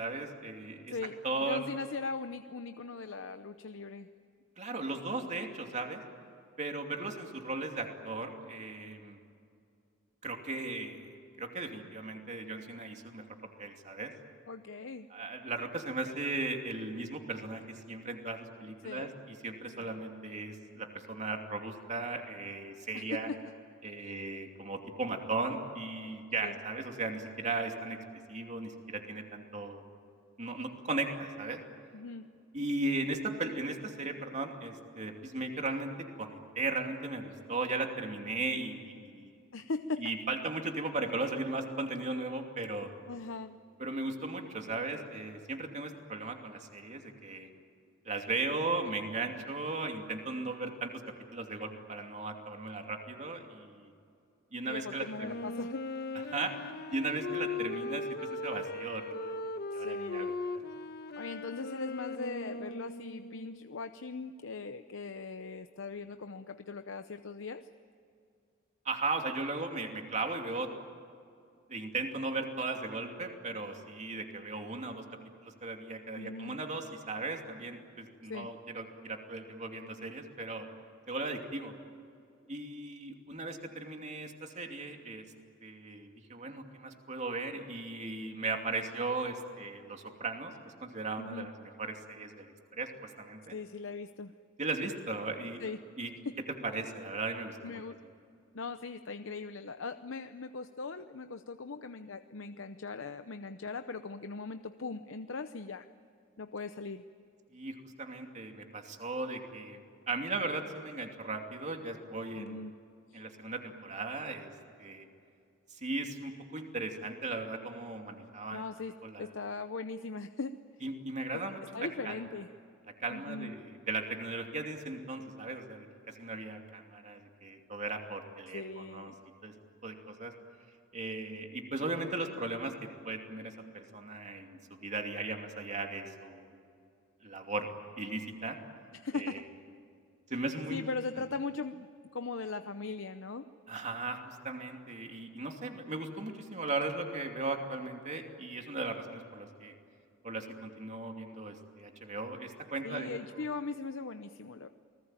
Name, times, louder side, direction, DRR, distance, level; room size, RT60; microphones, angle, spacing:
voice 1, 0.0-0.9 1.2-1.6 4.6-6.0 6.6-9.2 10.2-13.2 13.6-14.1 15.1-23.3 23.8-29.8 30.4-31.6 32.5-35.9 36.2-39.4 40.0-42.9 43.8-47.5 48.0-50.9 51.3-53.9 54.5-55.4 56.1-56.5 56.9-59.5 59.7-60.6 68.8-70.7 71.7-75.0 75.4-80.7 81.1-81.7 82.5-85.2 85.6-90.5 90.8-92.9 93.2-93.6 94.6-95.6 96.0-96.1 96.6-97.8 107.5-109.8 110.1-112.7 113.1-114.5 114.8-115.1 115.8-118.6 119.0-119.3 120.8-122.2 123.0-129.1 129.4-129.5 129.8-130.3 130.9-136.5 137.2-137.7 138.0-138.6 139.1-139.4 140.3-140.8 143.7-149.7 150.2-153.4, right 3 dB, 35° right, 3 dB, 2.7 m, -37 dB
voice 2, 0.9-4.1 14.5-15.1 18.8-19.2 19.8-20.0 22.9-23.4 24.0-24.1 26.4-26.6 31.9-32.3 39.5-40.1 43.1-43.6 54.6-55.8 59.7-60.3 61.1-67.7 76.2-76.6 78.3-78.5 91.2-91.5 93.5-94.3 95.6-95.8 97.6-98.0 98.5-105.9 106.4-107.0 112.4-112.8 113.1-113.2 118.5-120.5 121.3-121.4 121.7-122.5 123.1-123.5 128.5-129.1 138.9-139.4 140.7-141.9 142.1-143.5 152.8-154.7, left 4 dB, 70° left, 9 dB, 0.7 m, -39 dB
Wind instrument woodwind instrument, 55.1-63.7, left 3 dB, 55° left, 1.2 m, -38 dB
29.0 x 20.0 x 9.1 m, 2.4 s
head